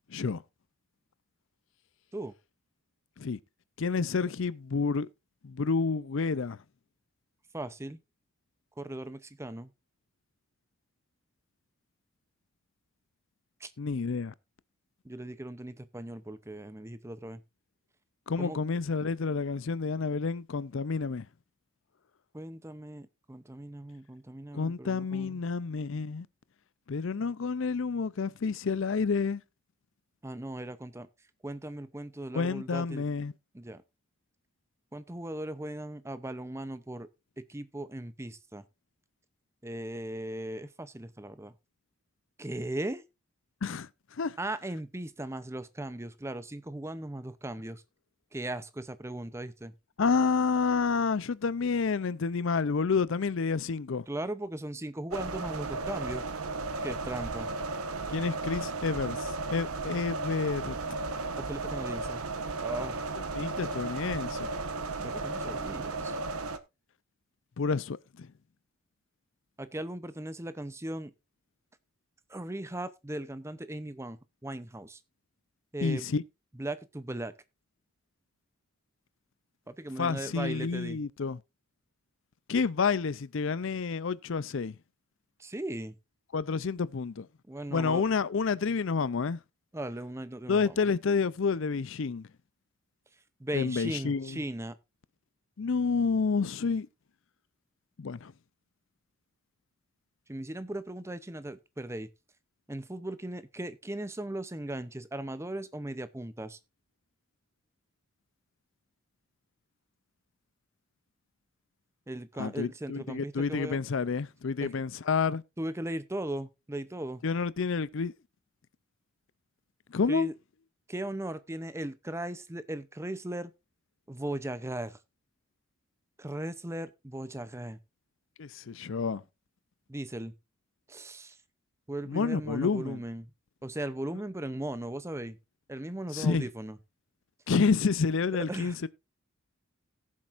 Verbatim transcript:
Yo. ¿Tú? Sí. ¿Quién es Sergi Bur- Bruguera? Fácil. Corredor mexicano. Ni idea. Yo le dije que era un tenista español porque me dijiste la otra vez. ¿Cómo, ¿Cómo comienza la letra de la canción de Ana Belén? Contamíname. Cuéntame, contamíname, contamíname. Contamíname, pero no con el humo que asfixia el aire. Ah, no, era conta... Cuéntame el cuento de la Cuéntame. Ya. ¿Cuántos jugadores juegan a balonmano por equipo en pista? Eh, es fácil esta, la verdad. ¿Qué? Ah, en pista más los cambios. Claro, cinco jugando más dos cambios. Qué asco esa pregunta, ¿viste? Ah, yo también entendí mal, boludo. También le di a cinco. Claro, porque son cinco jugando más los dos cambios. Qué trampa. ¿Quién es Chris Evers? E- Evert. Papelito canadiense. Ah. Pinta estadounidense. Pura suerte. ¿A qué álbum pertenece la canción Rehab del cantante Amy Winehouse? Eh, Easy. Black to Black. Papi, que me de baile te di. ¿Qué baile si te gané ocho a seis? Sí. cuatrocientos puntos. Bueno, bueno una, una trivia y nos vamos, ¿eh? Dale, una, una, ¿Dónde está el estadio de fútbol de Beijing? Beijing, Beijing, China. No, soy... Bueno. Si me hicieran pura pregunta de China, te perdéis. En fútbol, ¿quién, qué, ¿quiénes son los enganches? ¿Armadores o mediapuntas? El, ah, el centrocampista. Tuviste que, que pensar, ¿eh? Tuviste que pensar. Tuve que leer todo. Leí todo. ¿Qué honor tiene el... ¿Cómo? ¿Qué, qué honor tiene el Chrysler, el Chrysler Voyager? Chrysler Voyager. ¿Qué sé yo? Diesel. Fue el primer mono volumen. volumen. O sea, el volumen, pero en mono, vos sabéis. El mismo en los dos sí. audífonos. ¿Qué se celebra el quince?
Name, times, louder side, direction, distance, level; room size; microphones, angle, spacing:
voice 1, 0.1-0.4 3.2-3.4 3.8-5.1 5.4-6.6 13.8-14.3 18.3-21.3 24.5-26.3 26.9-29.4 32.3-33.3 43.6-43.9 44.2-44.4 50.0-54.0 58.1-60.8 63.3-64.5 67.6-68.3 75.8-76.2 80.0-81.4 82.5-84.7 86.3-87.3 87.7-89.4 90.5-92.3 93.5-94.4 95.6-96.9 98.0-98.3 112.4-115.4 117.2-118.1 119.9-120.3 128.4-129.2 132.1-133.0 136.1-136.4 137.5-138.9, left 5 dB, 60° left, 0.5 m, -29 dB
voice 2, 7.5-8.0 8.8-9.7 13.6-13.7 15.0-17.4 18.4-18.6 22.3-25.4 30.2-31.1 31.4-33.0 33.5-33.8 34.9-37.1 37.4-38.6 39.6-41.5 42.4-43.0 44.4-47.8 48.3-49.7 54.1-56.2 56.8-57.5 61.4-62.2 62.6-63.2 65.0-66.2 69.6-71.1 72.3-75.0 75.7-76.1 76.5-77.3 79.7-81.0 85.4-86.0 87.5-88.0 89.7-90.9 93.4-94.8 100.3-102.1 102.7-106.6 112.1-113.8 114.6-114.7 115.6-117.2 120.1-120.3 120.9-123.5 124.1-125.0 126.2-127.8 129.9-130.3 130.9-131.4 131.9-133.3 133.6-135.4 135.7-136.8 138.5-138.8, right 1 dB, 10° right, 0.6 m, -38 dB
sound 1, 55.1-66.6, right 3 dB, 85° right, 1.0 m, -35 dB
18.0 x 7.5 x 2.5 m
head